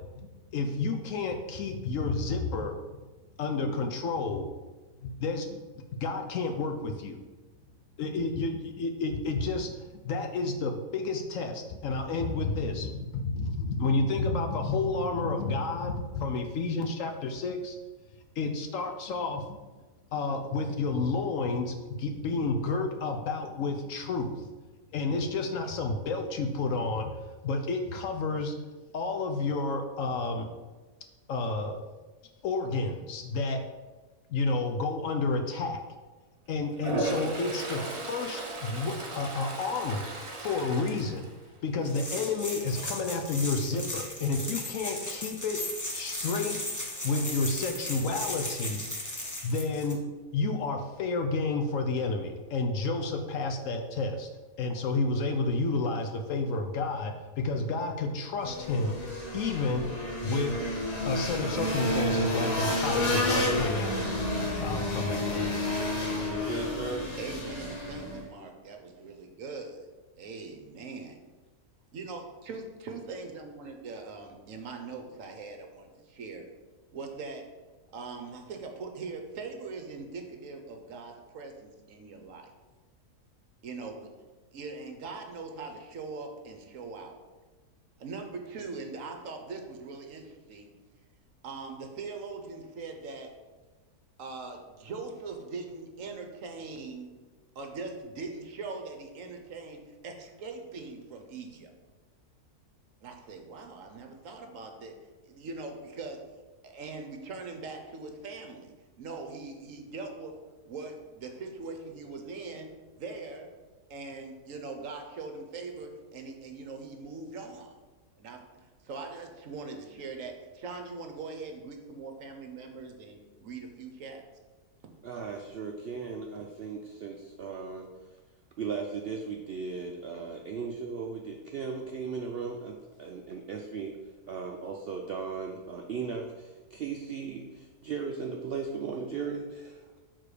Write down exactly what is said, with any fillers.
if you can't keep your zipper under control, there's, God can't work with you. It, it, it, it just, that is the biggest test. And I'll end with this. When you think about the whole armor of God from Ephesians chapter six, it starts off uh, with your loins being girt about with truth. And it's just not some belt you put on, but it covers all of your um, uh, organs that, you know, go under attack. And, and so it's the first uh, uh, armor for a reason, because the enemy is coming after your zipper. And if you can't keep it straight with your sexuality, then you are fair game for the enemy. And Joseph passed that test. And so he was able to utilize the favor of God, because God could trust him even with a set of circumstances like that. You know, two two things I wanted to, um, in my notes I had, I wanted to share, was that um, I think I put here, favor is indicative of God's presence in your life. You know, and God knows how to show up and show out. And number two, and I thought this was really interesting, um, the theologian said that uh, Joseph didn't entertain, or just didn't show that he entertained escaping from Egypt. And I said, wow, I never thought about that. You know, because, and returning back to his family. No, he, he dealt with what the situation he was in there, and, you know, God showed him favor, and, he, and you know, he moved on. And I, so I just wanted to share that. Sean, you want to go ahead and greet some more family members and read a few chats? I sure can. I think since uh, we last did this, we did uh, Angel, we did Kim came in the room, and, and Esme, uh, also Don, uh, Enoch, Casey, Jerry's in the place. Good morning, Jerry.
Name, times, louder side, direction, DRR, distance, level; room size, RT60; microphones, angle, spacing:
voice 1, 0.5-2.8 3.4-4.5 5.0-5.6 6.0-7.2 8.0-17.8 18.4-19.6 20.1-24.5 24.9-27.1 27.4-28.5 28.9-30.5 31.3-31.8 32.4-33.6 34.3-35.8 36.5-40.1 40.4-41.3 41.6-45.6 45.9-46.6 46.9-48.8 49.4-50.0 50.3-54.3 54.6-59.0 59.3-59.9 60.2-60.6 61.0-64.2 64.6-65.6, left 3 dB, 65° left, 5 dB, 0.9 m, -30 dB
Toilet flush, 36.7-41.9 42.3-42.7 47.2-47.3 47.5-48.3, right 2 dB, 30° right, 0.6 m, -36 dB
sound 1, 41.8-49.9, left 1 dB, 25° left, 0.4 m, -36 dB
sound 2, 58.4-68.2, left 1 dB, 85° left, 2.1 m, -30 dB
voice 2, 66.3-67.1 125.0-127.9 128.6-134.0 134.3-140.0, right 5 dB, 80° right, 1 dB, 0.5 m, -37 dB
voice 3, 67.2-69.8 70.2-71.2 71.9-76.4 76.9-77.4 77.9-82.5 83.6-84.1 84.5-87.2 88.0-90.7 91.4-93.3 94.2-97.1 97.5-101.7 103.0-104.9 105.3-106.2 106.6-110.3 110.7-113.5 113.9-117.7 118.2-118.4 118.8-124.2 124.8-124.9, right 4 dB, 65° right, 4 dB, 1.1 m, -41 dB
6.6 x 3.8 x 4.8 m, 1.3 s
omnidirectional pair, 1.7 m